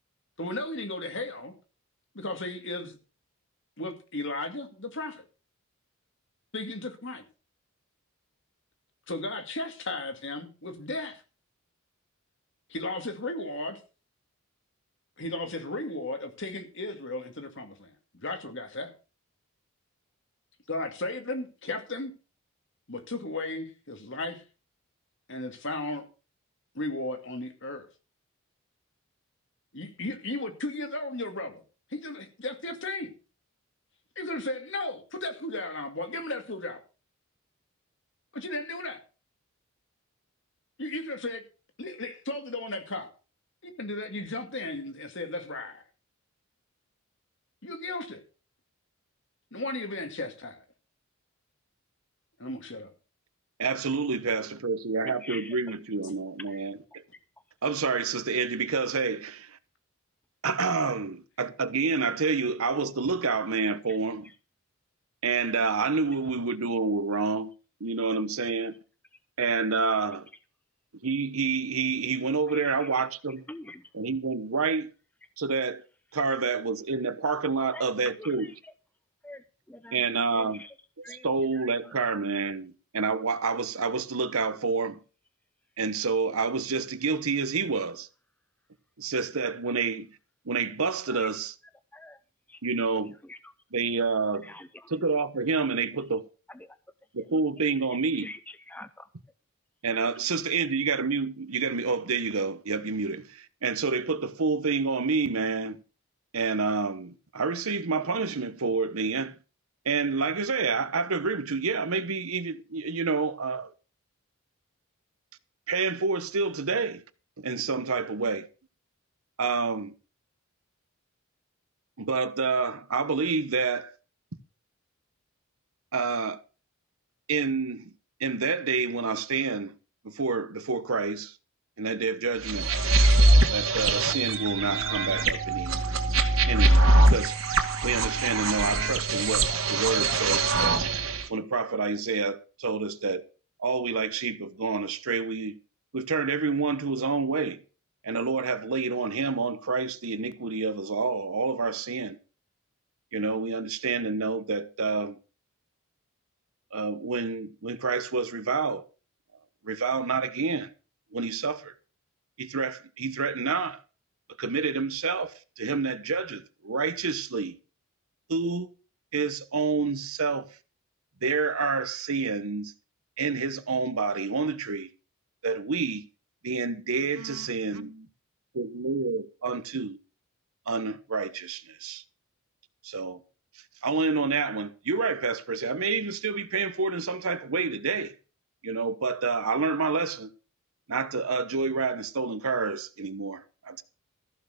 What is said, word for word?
But we know he didn't go to hell because he is with Elijah, the prophet, speaking to Christ. So God chastised him with death. He lost his reward. He lost his reward of taking Israel into the promised land. Joshua got that. God saved him, kept him, but took away his life and his final reward on the earth. You, you, you were two years old when you were brother. He just, just fifteen. He could have said, no, put that screw down now, boy. Give me that screw down. But you didn't do that. You, you could have said, close the door on that car. You didn't do that. You jumped in and said, let's ride. You're guilty. No wonder you're being chastised. And I'm going to shut up. Absolutely, Pastor Percy. I have to agree with you on that, man. I'm sorry, Sister Angie, because, hey, again, I tell you, I was the lookout man for him. And uh, I knew what we were doing was wrong. You know what I'm saying? And uh, he, he, he, he went over there. I watched him. And he went right to that car that was in the parking lot of that church. And uh, stole that car, man. And I, I was I was the lookout for him. And so I was just as guilty as he was. It's just that when they when they busted us, you know, they uh, took it off of him and they put the the full thing on me. And uh, Sister Angie, you got to mute. You got to mute. Oh, there you go. Yep, you muted. And so they put the full thing on me, man. And um, I received my punishment for it, man. And like I say, I have to agree with you. Yeah, maybe even, you know, uh, paying for it still today in some type of way. Um, but uh, I believe that uh, in in that day when I stand before before Christ, in that day of judgment, that uh, sin will not come back up any anymore, because we understand and know I trust in what the word says. When the prophet Isaiah told us that all we like sheep have gone astray, we, we've turned everyone to his own way. And the Lord hath laid on him, on Christ, the iniquity of us all, all of our sin. You know, we understand and know that uh, uh, when when Christ was reviled, reviled not again when he suffered. He, threat- he threatened not, but committed himself to him that judgeth righteously, who his own self bare our sins in his own body on the tree, that we, being dead to sin, should live unto unrighteousness. So I'll end on that one. You're right, Pastor Percy. I may even still be paying for it in some type of way today, you know, but uh, I learned my lesson not to uh, joyride in stolen cars anymore.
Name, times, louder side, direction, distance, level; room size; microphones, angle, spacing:
voice 1, 0.4-1.5 2.1-3.0 3.8-5.3 6.5-7.2 9.1-11.2 12.7-13.8 15.2-18.9 20.7-22.1 22.9-24.4 25.3-26.1 26.7-27.9 29.7-31.6 31.9-33.1 34.2-36.8 38.3-39.0 40.8-41.4 41.8-43.1 43.6-45.8 47.6-48.2 49.5-50.6 52.4-52.9, left 2 dB, 60° left, 2.4 m, -35 dB
voice 2, 53.6-57.0 57.6-59.5 60.4-64.3 65.2-67.5 67.8-68.8 69.4-70.3 71.0-73.4 73.9-74.9 75.4-75.8 76.1-78.5 79.9-80.6 81.1-85.0 85.8-88.1 89.0-90.1 90.5-91.5 92.6-93.2 93.7-94.5 94.9-96.2 97.1-98.3 99.8-105.8 106.3-109.4 109.8-113.7 115.7-117.0 117.4-118.5 119.4-119.9 122.0-123.9 125.9-126.4 127.3-127.9 128.2-129.7 130.0-131.3 131.8-132.7 133.5-135.8 136.5-137.4 137.8-140.8 141.3-143.3 143.6-145.6 145.9-147.6 148.0-152.2 153.1-155.2 156.7-158.8 159.6-160.7 161.1-161.7 162.4-163.8 164.4-167.6 168.3-168.7 169.1-170.5 171.2-172.7 173.2-174.9 175.4-176.1 176.4-178.1 178.5-180.0 180.7-182.0 182.8-183.2 183.8-188.1 188.6-190.3 190.9-193.8, right 4 dB, 90° right, 1.1 m, -28 dB
voice 3, 55.2-55.6 56.5-56.6 72.5-73.1 73.5-73.8 77.6-77.8 78.2-78.5 79.2-79.4 79.7-80.7 81.0-81.3 81.5-81.6 91.1-91.3 91.9-92.2 92.5-92.6 93.3-93.4 94.4-94.9 97.3-97.4 98.1-99.1, left 2 dB, 5° left, 0.6 m, -44 dB
sound 1, 132.4-141.2, right 2 dB, 70° right, 2.3 m, -23 dB
14.5 x 6.7 x 6.5 m
head